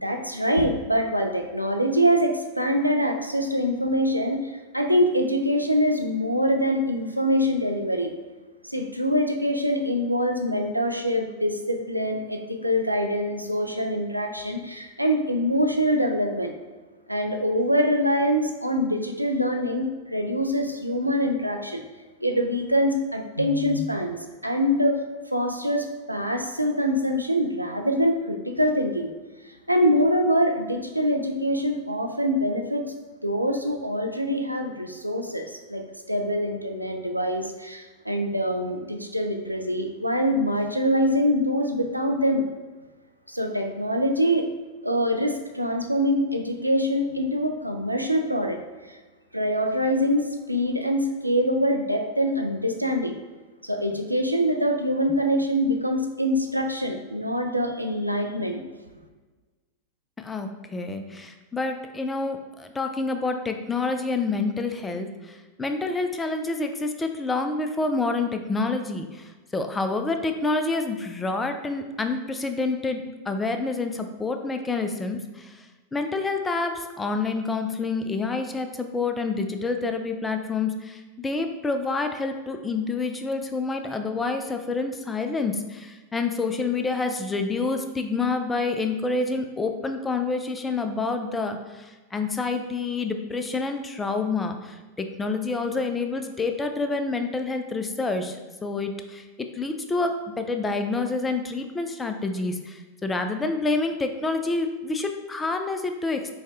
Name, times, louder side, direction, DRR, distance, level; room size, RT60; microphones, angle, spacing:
voice 1, 0.0-8.1 8.6-16.5 17.1-21.8 22.2-25.0 25.3-29.1 29.5-32.9 33.2-42.4 43.3-44.5 44.8-48.6 48.9-49.0 49.3-53.1 53.6-58.6, equal, 90° right, 4 dB, 0.3 m, -24 dB
voice 2, 60.2-75.6 75.9-106.3, left 3 dB, 15° left, 6 dB, 0.3 m, -28 dB
4.6 x 2.2 x 2.6 m, 1.3 s
figure-of-eight pair, 90°, 0 cm